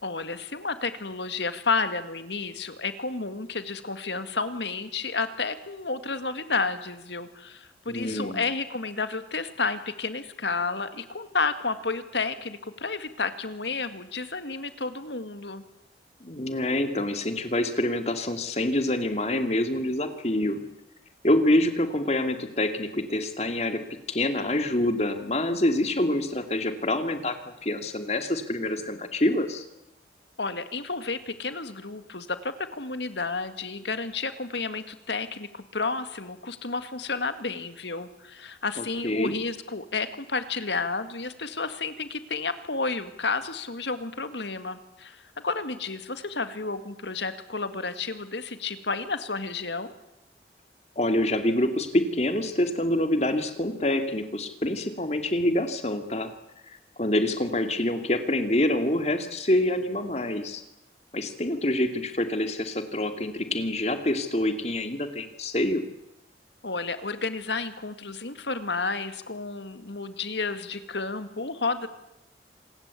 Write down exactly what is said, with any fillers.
Olha, se uma tecnologia falha no início, é comum que a desconfiança aumente até com outras novidades, viu? Por isso, é Hum, recomendável testar em pequena escala e contar com apoio técnico para evitar que um erro desanime todo mundo. é, então, incentivar a experimentação sem desanimar é mesmo um desafio. Eu vejo que o acompanhamento técnico e testar em área pequena ajuda, mas existe alguma estratégia para aumentar a confiança nessas primeiras tentativas? Olha, envolver pequenos grupos da própria comunidade e garantir acompanhamento técnico próximo costuma funcionar bem, viu? Ok. Assim, o risco é compartilhado e as pessoas sentem que têm apoio caso surja algum problema. Agora me diz, você já viu algum projeto colaborativo desse tipo aí na sua região? Olha, eu já vi grupos pequenos testando novidades com técnicos, principalmente em irrigação, tá? Quando eles compartilham o que aprenderam, o resto se anima mais. Mas tem outro jeito de fortalecer essa troca entre quem já testou e quem ainda tem receio? Olha, organizar encontros informais, como dias de campo ou roda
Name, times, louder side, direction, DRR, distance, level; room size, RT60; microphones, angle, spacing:
voice 1, 0.0-15.6 30.4-49.9 66.6-71.9, left 4 dB, 85° left, 10 dB, 2.0 m, -31 dB
voice 2, 7.9-8.4 16.2-20.6 21.2-23.8 24.1-29.6 38.8-39.4 51.0-56.3 56.7-60.6 61.1-65.8, left 1 dB, 40° left, 8 dB, 2.4 m, -26 dB
27.0 x 20.5 x 8.4 m, 0.86 s
head